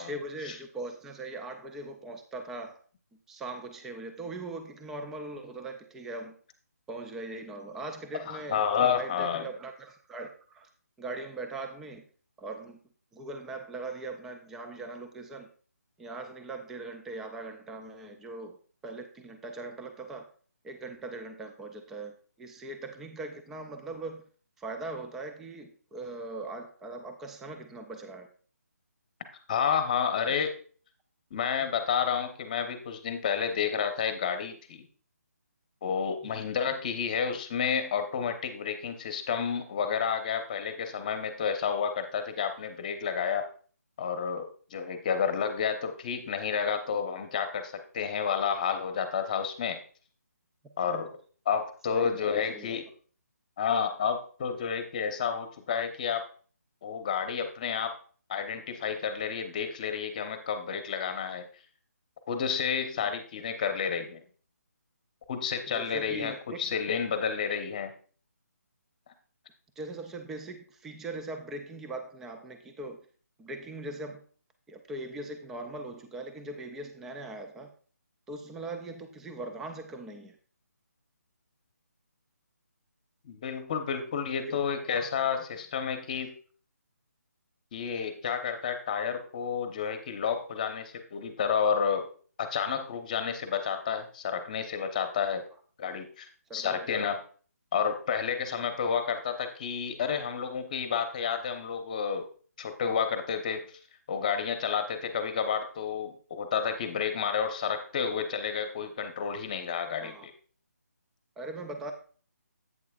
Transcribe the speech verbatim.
छह बजे जो पहुँचना चाहिए आठ बजे वो पहुँचता था शाम को छह बजे, तो भी वो एक नॉर्मल होता था कि ठीक है हम पहुँच गए, यही नॉर्मल। आज के डेट में इतना हाँ हाई टेक है, हाँ। अपना गाड़ी गाड़ी में बैठा आदमी और गूगल मैप लगा दिया अपना जहाँ भी जाना लोकेशन, यहाँ से निकला डेढ़ घंटे आधा घंटा में, जो पहले तीन घंटा चार घंटा लगता था एक घंटा डेढ़ घंटा में पहुंच जाता है। इससे तकनीक का कितना मतलब फायदा होता है कि अ, आज आज आपका समय कितना बच रहा है। हाँ हाँ, अरे मैं बता रहा हूँ कि मैं भी कुछ दिन पहले देख रहा था, एक गाड़ी थी वो हम्म। महिंद्रा की ही है, उसमें ऑटोमेटिक ब्रेकिंग सिस्टम वगैरह आ गया। पहले के समय में तो ऐसा हुआ करता था कि आपने ब्रेक लगाया और जो है कि अगर लग गया तो ठीक, नहीं लगा तो अब हम क्या कर सकते हैं वाला हाल हो जाता था उसमें। और अब तो सही जो कह रहे है सही कि है। हाँ, अब तो जो है कि ऐसा हो चुका है कि आप वो गाड़ी अपने आप आइडेंटिफाई कर ले रही है, देख ले रही है कि हमें कब ब्रेक लगाना है, खुद से सारी चीजें कर ले रही है, खुद से चल ले जैसे रही कि है, खुद से एक लेन बदल ले रही है। जैसे सबसे बेसिक फीचर, जैसे आप ब्रेकिंग की बात ने आपने की, तो ब्रेकिंग में जैसे अब अब तो एबीएस एक नॉर्मल हो चुका है, लेकिन जब एबीएस नया नया आया था तो उस समय लगा कि ये तो किसी वरदान से कम नहीं है। बिल्कुल बिल्कुल, ये तो एक ऐसा सिस्टम है कि ये क्या करता है, टायर को जो है कि लॉक हो जाने से पूरी तरह और अचानक रुक जाने से बचाता है, सरकने से बचाता है, गाड़ी सरकने से सरके ना। बचाता और पहले के समय पे हुआ करता था कि अरे हम लोगों की बात है, याद है हम लोग अ, छोटे हुआ करते थे, वो गाड़ियां चलाते थे, कभी कभार तो होता था कि ब्रेक मारे और सरकते हुए चले गए, कोई कंट्रोल ही नहीं रहा है। गाड़ी पे। हाँ, अरे मैं बता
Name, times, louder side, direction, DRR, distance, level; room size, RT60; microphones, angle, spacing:
voice 1, 0.0-2.8 3.3-6.3 6.9-10.7 11.0-12.0 12.4-12.8 13.1-15.5 16.0-18.6 18.8-20.3 20.6-24.2 24.6-28.3 36.2-36.5 50.9-51.0 51.9-52.7 63.0-63.1 65.7-66.7 69.8-73.0 73.4-74.2 74.7-77.7 78.3-80.4 84.5-85.3 86.1-86.2 96.5-96.9 110.0-110.3 111.4-111.9, right 2 dB, 5° right, 5 dB, 0.3 m, -40 dB
voice 2, 8.3-9.5 29.5-30.5 31.3-34.8 35.8-43.5 44.0-44.5 44.7-49.8 50.8-51.1 51.5-52.8 53.6-56.2 56.8-58.0 58.3-61.4 62.3-64.2 65.3-67.9 83.2-86.3 87.7-92.1 92.4-95.4 95.8-96.3 96.5-97.2 97.7-102.3 102.6-103.8 104.1-110.3, left 7 dB, 25° left, 7 dB, 1.0 m, -30 dB
10.5 x 8.6 x 2.4 m, 0.42 s
hypercardioid pair, 165°, 9 cm